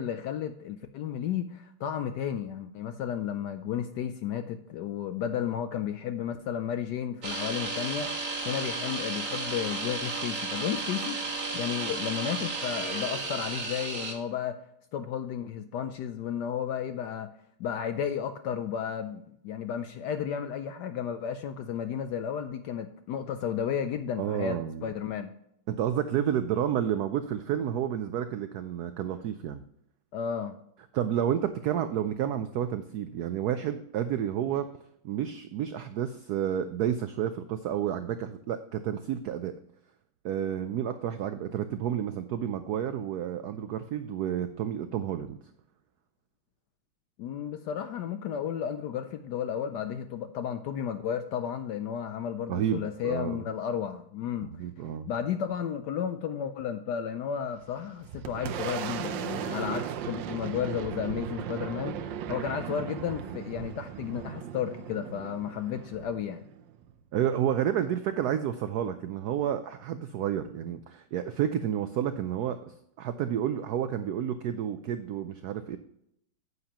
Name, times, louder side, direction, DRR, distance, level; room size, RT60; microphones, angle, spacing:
voice 1, 0.0-14.6 14.9-17.3 17.6-25.3 30.1-30.6 47.2-54.5 55.1-66.4, left 8 dB, 75° left, 9 dB, 1.0 m, -33 dB
sound 1, 7.2-14.1, right 3 dB, 40° right, 1.6 m, -33 dB
voice 2, 24.2-24.9 25.7-29.6 30.9-34.7 35.0-39.5 40.2-45.4 52.5-53.5 54.4-55.1 67.1-75.8, right 10 dB, 90° right, 10 dB, 0.8 m, -30 dB
Boom, 57.6-67.0, right 9 dB, 70° right, 1.2 m, -37 dB
9.5 x 8.1 x 2.9 m, 0.74 s
omnidirectional pair, 2.3 m